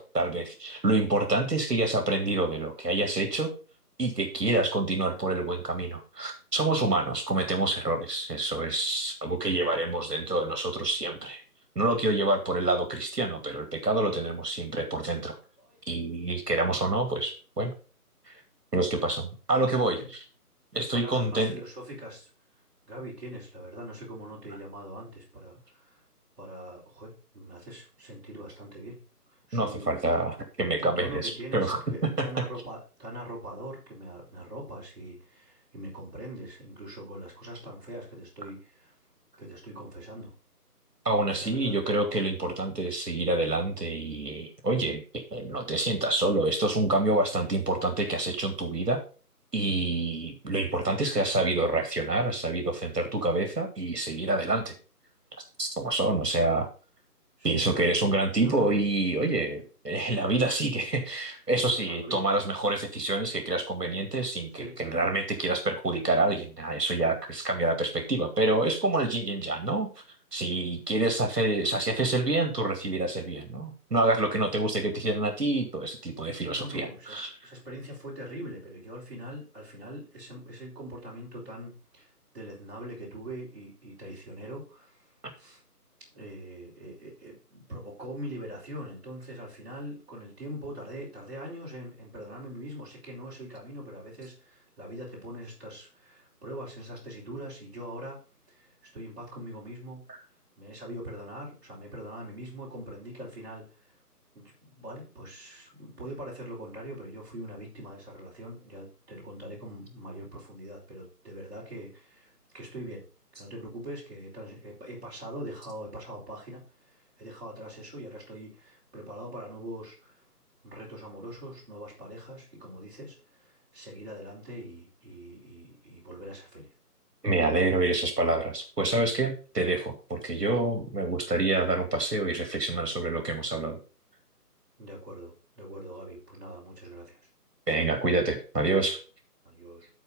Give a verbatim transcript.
tal vez. Lo importante es que hayas aprendido de lo que hayas hecho y que quieras continuar por el buen camino. Somos humanos, cometemos errores. Eso es algo que llevaremos dentro de nosotros siempre. No lo quiero llevar por el lado cristiano, pero el pecado lo tenemos siempre por dentro. Y queramos o no, pues bueno, los que pasan. A lo que voy. Qué Estoy palabras más contento. filosóficas, Gaby, tienes, la verdad, no sé cómo no te he llamado antes para, para, joder, me haces sentir bastante bien. Es No hace un, falta que me un tono que capeles, pero tienes que, tan, arropa, tan arropador que me, me arropas y, y me comprendes, incluso con las cosas tan feas que te estoy, que te estoy confesando. aún La así yo verdad. creo que lo importante es seguir adelante y, oye, eh, no te sientas solo. Esto es un cambio bastante importante que has hecho en tu vida y lo importante es que has sabido reaccionar, has sabido centrar tu cabeza y seguir adelante. Como son, o sea, Sí, pienso que eres un gran tipo y, oye, eh, la vida sigue. Eso sí, toma las mejores decisiones que creas convenientes sin que, que realmente quieras perjudicar a alguien. Ah, eso ya es cambiar la perspectiva. Pero es como el yin y el yang, ¿no? Si quieres hacer, o sea, si haces el bien, tú recibirás el bien, ¿no? No hagas lo que no te guste que te hicieran a ti, todo ese tipo de No, filosofía. no, esa, esa experiencia fue terrible, pero yo al final, al final ese, ese comportamiento tan deleznable que tuve y, y traicionero eh, eh, eh, provocó mi liberación. Entonces, al final, con el tiempo, tardé, tardé años en, en perdonarme a mí mismo. Sé que no es el camino, pero a veces la vida te pone estas pruebas, estas tesituras, y yo ahora estoy en paz conmigo mismo. Me he sabido perdonar, o sea, me he perdonado a mí mismo, y comprendí que al final, vale, pues puede parecer lo contrario, pero yo fui una víctima de esa relación. Ya te lo contaré con mayor profundidad, pero de verdad que, que estoy bien. Que no te preocupes, que he, trans- he- he pasado, he dejado, he pasado página, he dejado atrás eso y ahora estoy preparado para nuevos retos amorosos, nuevas parejas y, como dices, seguir adelante y, y- y- y volver a ser feliz. Me alegro oír esas palabras. Pues ¿sabes qué? Te dejo, porque yo me gustaría dar un paseo y reflexionar sobre lo que hemos hablado. De acuerdo, de acuerdo, Gaby. Pues nada, muchas gracias. Venga, cuídate. Adiós. Adiós.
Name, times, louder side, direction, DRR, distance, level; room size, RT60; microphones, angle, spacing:
voice 1, 0.0-3.5 4.0-11.4 11.8-15.4 15.9-17.7 18.3-18.4 18.7-20.2 20.7-21.5 29.5-32.3 41.0-49.0 49.5-54.7 55.6-56.7 57.4-69.9 70.3-77.3 127.2-133.8 137.7-139.0, right 2 dB, 80° right, 6 dB, 2.5 m, -27 dB
voice 2, 20.7-22.3 22.9-26.0 26.4-29.0 29.3-29.9 30.8-38.9 39.4-40.3 41.4-41.8 57.4-57.9 58.4-58.8 61.8-62.2 64.5-64.8 76.5-85.6 86.1-98.2 98.5-100.0 100.6-103.9 104.3-113.1 113.4-120.2 120.6-126.7 134.8-137.2 139.4-139.9, equal, 40° right, -5 dB, 5.0 m, -42 dB
13.5 x 4.6 x 5.4 m, 0.36 s
figure-of-eight pair, 160°, 47 cm